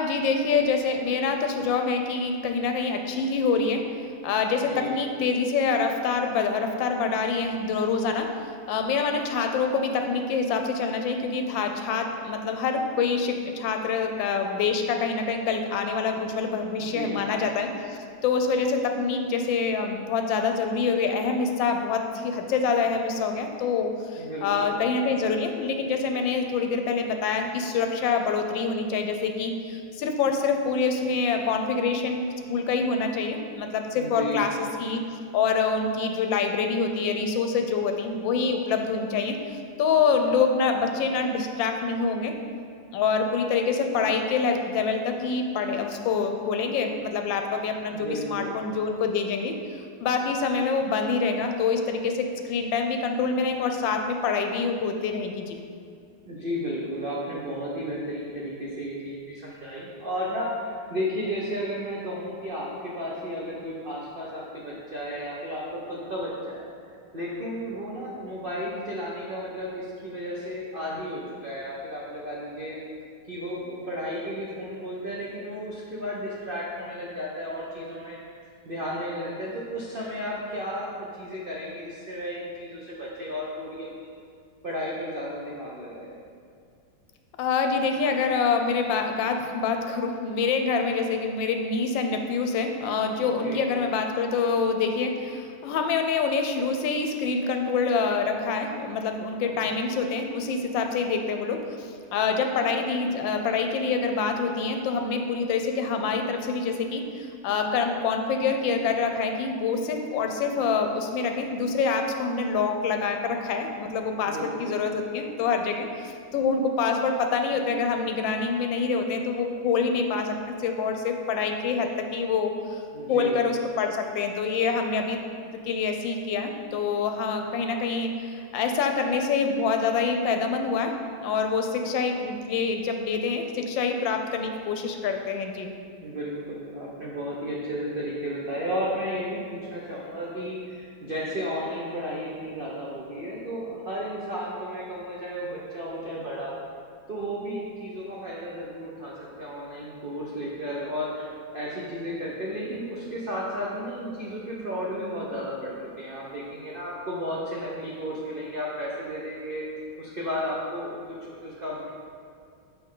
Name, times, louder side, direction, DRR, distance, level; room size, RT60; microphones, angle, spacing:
voice 1, 0.0-3.9 4.2-8.3 8.7-32.2 32.5-35.0 35.3-42.3 42.9-55.6 87.4-122.8 123.1-125.2 125.6-130.9 131.2-135.7, left 5 dB, 75° left, 5 dB, 1.2 m, -26 dB
voice 2, 4.6-5.0 16.8-17.2 24.2-24.7 33.9-34.5 47.9-48.6 56.3-66.7 67.1-72.8 73.3-78.3 78.6-84.1 84.6-86.1 93.2-93.6 99.5-99.6 114.2-114.8 122.9-123.4 136.0-146.5 147.1-159.6 160.0-161.9, equal, 85° right, -5 dB, 0.4 m, -33 dB
7.0 x 5.1 x 3.7 m, 2.3 s
omnidirectional pair, 2.2 m